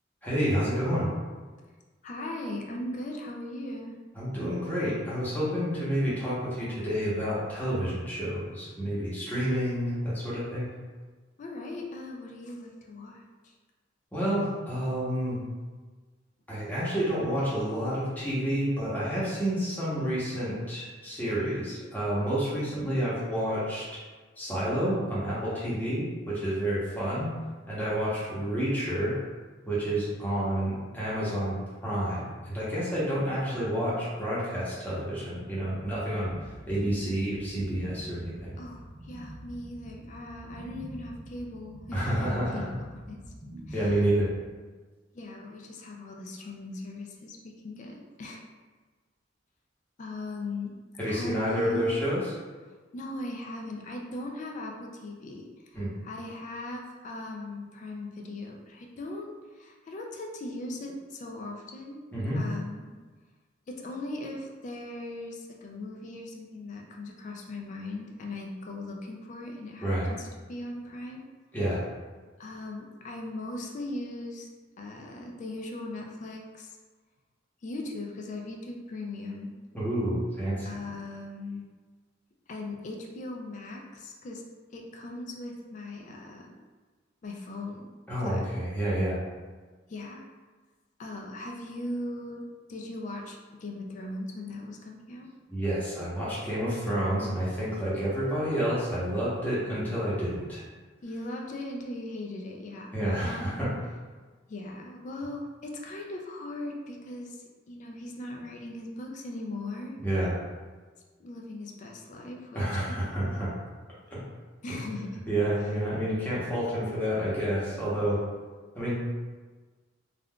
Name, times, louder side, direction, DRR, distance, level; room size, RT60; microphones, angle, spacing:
voice 1, 0.2-1.1 4.1-10.7 14.1-15.4 16.5-23.9 24.4-27.3 27.7-29.1 29.6-31.6 31.8-36.3 36.7-38.5 41.9-42.6 43.7-44.3 51.0-52.3 55.7-55.9 62.1-62.4 69.8-70.1 71.5-71.8 79.7-80.8 88.1-89.2 95.5-100.6 102.9-103.7 110.0-110.3 112.5-113.5 114.7-114.8 115.3-118.2 118.7-118.9, equal, 10° left, -9 dB, 0.9 m, -29 dB
voice 2, 2.0-4.0 11.4-13.5 38.6-42.7 43.1-43.2 43.7-43.9 45.1-48.4 50.0-50.7 51.0-52.1 52.9-62.0 62.4-62.9 63.7-71.2 72.4-74.5 74.8-76.8 77.6-79.5 80.7-81.7 82.5-84.4 84.7-86.5 87.2-87.9 88.2-88.5 89.9-90.2 91.0-92.4 92.7-95.3 101.0-103.5 104.5-109.9 111.2-113.3 114.6-115.2, left 2 dB, 40° left, 1 dB, 0.3 m, -39 dB
sound 1, 35.8-44.3, equal, 75° right, 0.8 m, -45 dB
3.6 x 2.3 x 2.2 m, 1.3 s
head